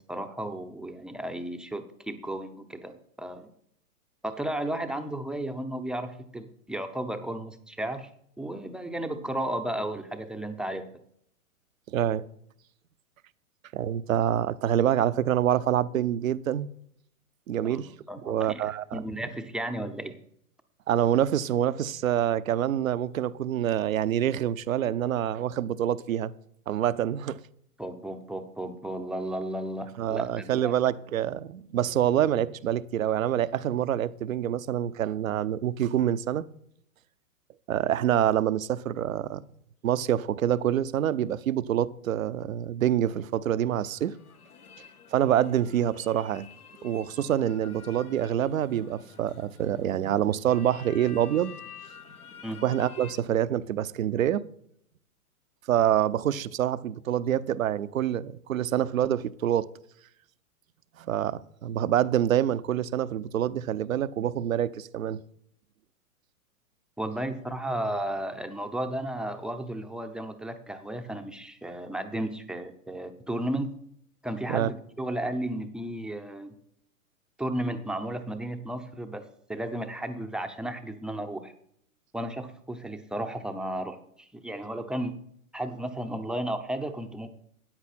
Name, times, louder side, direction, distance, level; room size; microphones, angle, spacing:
voice 1, 0.1-3.5 4.2-8.1 8.4-10.8 17.6-18.6 18.9-20.1 27.8-30.7 52.4-52.6 67.0-73.7 74.2-76.5 77.4-79.2 79.5-81.5 82.1-85.1 85.5-87.3, right 1 dB, ahead, 0.6 m, -34 dB
voice 2, 11.9-12.2 13.7-16.7 17.5-17.9 18.2-19.0 20.9-26.3 26.7-27.4 30.0-36.5 37.7-39.4 39.8-44.2 45.1-46.5 46.8-51.5 52.6-54.5 55.7-59.7 61.0-65.2 74.5-74.7, right 11 dB, 65° right, 0.8 m, -26 dB
sound 1, 43.6-53.2, left 6 dB, 85° left, 1.6 m, -49 dB
13.5 x 9.6 x 4.3 m
hypercardioid pair, 115°, 44 cm